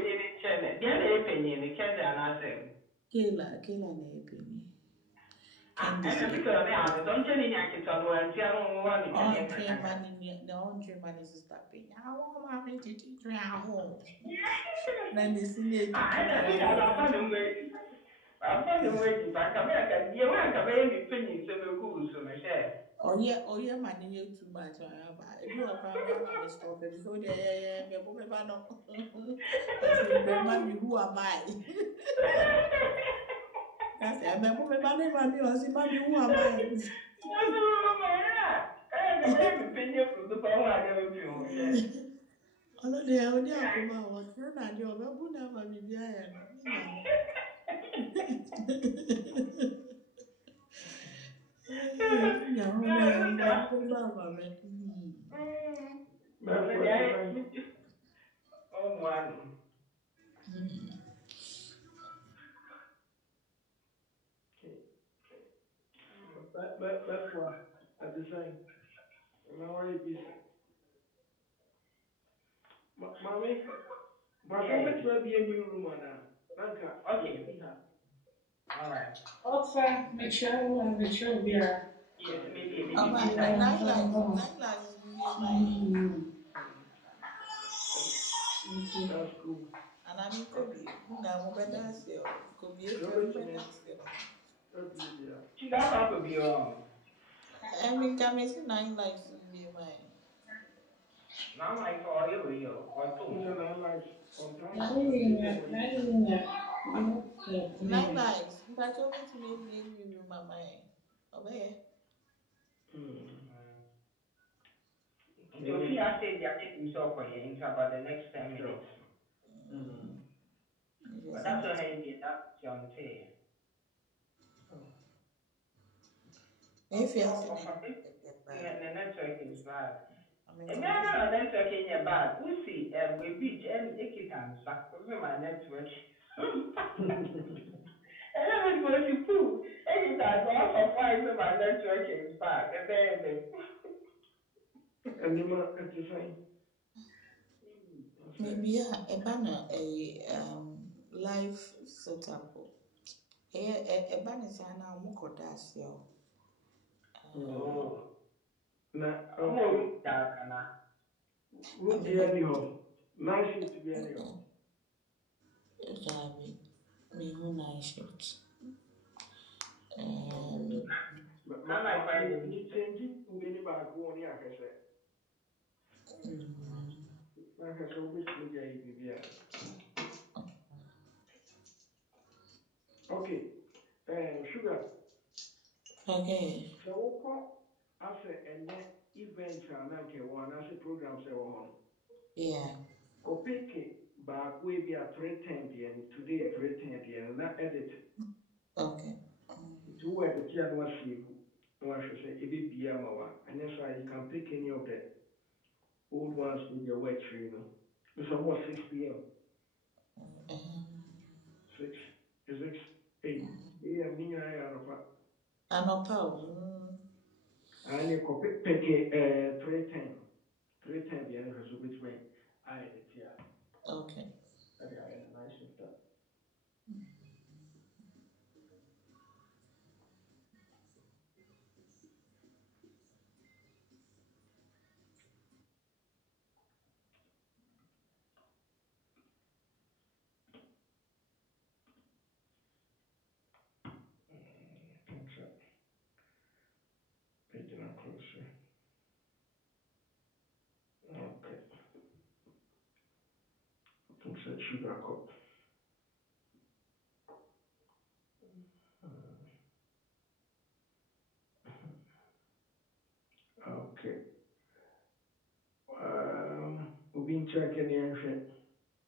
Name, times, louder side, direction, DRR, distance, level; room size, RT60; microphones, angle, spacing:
voice 1, 0.0-2.7 5.8-9.9 14.2-15.3 15.7-22.7 25.4-26.4 29.4-30.6 32.2-33.2 33.5-33.6 35.8-36.0 36.3-36.5 36.8-38.6 38.9-41.7 43.5-43.8 46.3-47.5 51.7-52.3 52.8-53.7 55.3-55.9 56.6-57.4 58.7-59.5 62.4-62.8 65.3-65.4 66.1-66.4 73.1-73.2 74.6-74.9 77.0-77.4 78.7-79.1 82.2-83.5 95.6-96.8 97.2-97.6 101.5-103.4 113.5-113.8 115.5-118.7 121.3-122.3 122.6-123.2 126.9-127.4 127.8-128.0 128.5-129.9 130.7-136.0 136.3-136.8 138.1-143.7 147.6-148.0 157.4-158.0 159.4-160.7 170.9-171.0 171.7-172.4 176.6-176.8 179.5-179.7 180.0-180.2 185.3-185.4 188.7-188.8 196.4-196.5, equal, 5° right, -6 dB, 0.9 m, -32 dB
voice 2, 3.1-4.6 5.4-5.6 5.8-6.4 9.1-14.3 15.1-17.0 18.8-19.0 23.0-28.6 28.9-29.3 29.8-32.4 34.0-36.8 37.4-37.5 39.2-39.5 41.3-42.1 42.7-47.0 48.0-48.4 48.7-49.9 50.7-51.3 51.7-55.4 60.4-62.2 82.9-85.7 87.0-87.1 90.0-93.4 93.9-94.1 97.5-100.1 107.8-110.8 111.3-111.7 119.5-120.2 121.0-121.7 126.9-127.7 128.2-128.7 130.5-131.1 147.0-147.1 148.4-152.7 153.5-156.0 157.2-157.8 161.6-162.3 163.9-164.1 165.8-166.5 167.1-168.3 168.6-168.7 169.2-169.6 169.9-170.8 171.1-171.2 176.1-177.1 180.7-180.8 182.9-183.0 186.1-186.8 192.4-192.8 198.8-199.1 199.5-199.9 210.2-211.4 213.4-213.7 215.7-217.0 217.7-217.9 223.8-224.2 226.9-227.7 228.7-228.8, right 3 dB, 65° right, 7 dB, 0.3 m, -36 dB
voice 3, 50.8-51.3 56.4-57.3 60.6-60.7 64.6-64.8 66.3-67.5 68.0-68.5 69.4-70.3 73.0-73.6 74.4-76.2 76.6-76.9 77.2-77.7 82.2-82.9 86.5-86.8 87.9-88.1 89.1-89.7 90.5-90.6 93.0-93.6 94.7-95.4 103.3-106.0 112.9-113.5 115.5-115.9 118.6-118.9 119.7-120.2 124.7-124.9 137.0-137.7 145.2-146.3 148.2-148.6 157.3-157.7 158.9-159.8 161.5-162.6 163.1-164.3 170.3-170.8 171.4-174.7 177.6-179.2 183.1-183.4 184.1-184.8 186.8-187.4 188.0-188.8 189.1-191.7 193.2-193.9 194.2-198.0 199.8-201.3 201.8-205.0 206.1-207.6 208.2-209.2 211.7-212.1 212.5-212.9 213.2-213.4 213.8-215.0 217.8-220.2 220.8-222.2 222.6-223.3 224.8-225.9 244.3-244.4 245.1-245.5 247.5-248.5 251.0-251.8 254.2-255.4 258.5-258.6 259.0-259.5 261.6-261.9 263.6-264.2 265.9-268.4, left 2 dB, 65° left, -4 dB, 0.9 m, -38 dB
voice 4, 79.4-81.8 82.2-82.3 82.9-84.7 85.2-86.3 86.5-86.8 87.2-89.2 90.3-90.4 91.1-91.2 91.7-91.8 92.2-92.4 92.8-92.9 94.0-94.3 95.0-95.1 95.8-95.9 97.6-97.7 100.5-100.6 101.3-101.6 102.9-103.5 104.7-108.2 109.4-109.9, equal, 15° left, -7 dB, 0.5 m, -33 dB
2.3 x 2.3 x 3.1 m, 0.62 s
head